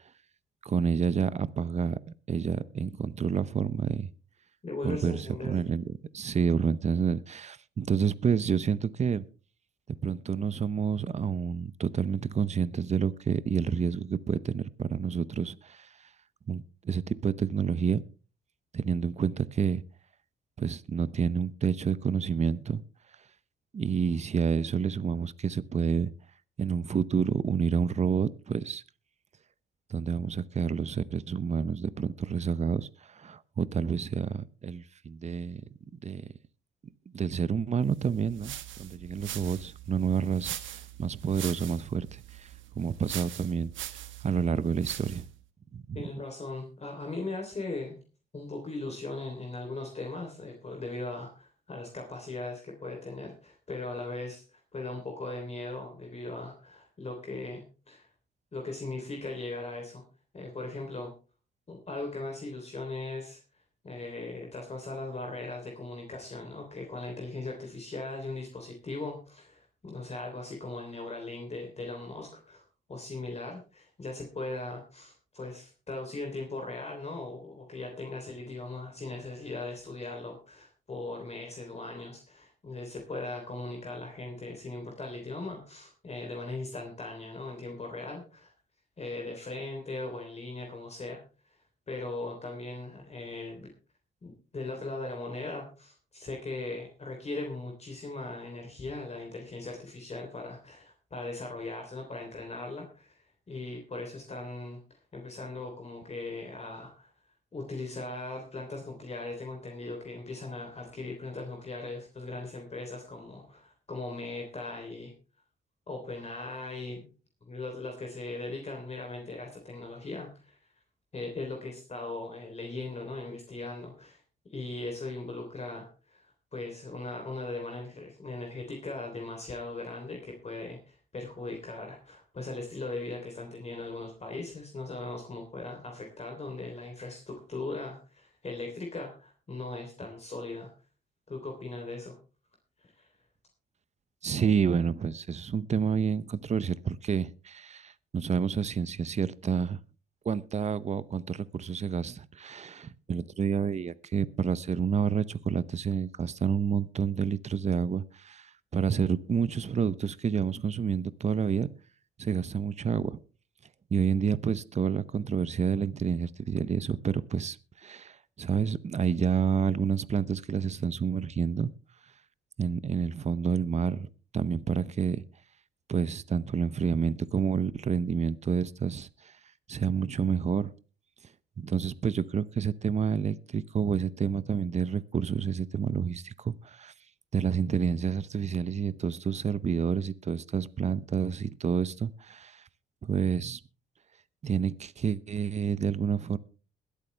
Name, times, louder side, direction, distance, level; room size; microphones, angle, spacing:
voice 1, 0.6-2.0 2.3-4.1 4.8-5.8 6.1-9.2 9.9-15.9 16.5-18.0 18.7-19.8 20.6-22.8 23.7-26.1 26.6-28.8 29.9-35.6 36.0-36.3 37.1-42.5 42.8-45.2 45.7-46.0 144.2-149.8 150.2-161.7 162.2-163.2 163.9-171.7 172.6-175.2 175.9-179.3 179.7-180.7 181.6-186.9 187.3-192.6 193.0-193.6 194.4-196.4, right 6 dB, 35° right, 0.7 m, -29 dB
voice 2, 4.6-5.6 45.9-48.0 48.3-58.1 58.5-60.0 60.3-61.1 61.7-63.4 63.8-88.5 89.0-91.6 91.9-93.7 94.2-107.1 107.5-115.1 115.9-117.1 117.4-120.6 121.1-124.2 124.5-140.7 141.3-142.2 142.8-143.1, left 2 dB, 30° left, 3.4 m, -39 dB
sound 1, 38.0-45.4, right 12 dB, 75° right, 1.1 m, -42 dB
22.0 x 8.4 x 3.3 m
cardioid pair, 90°, 20 cm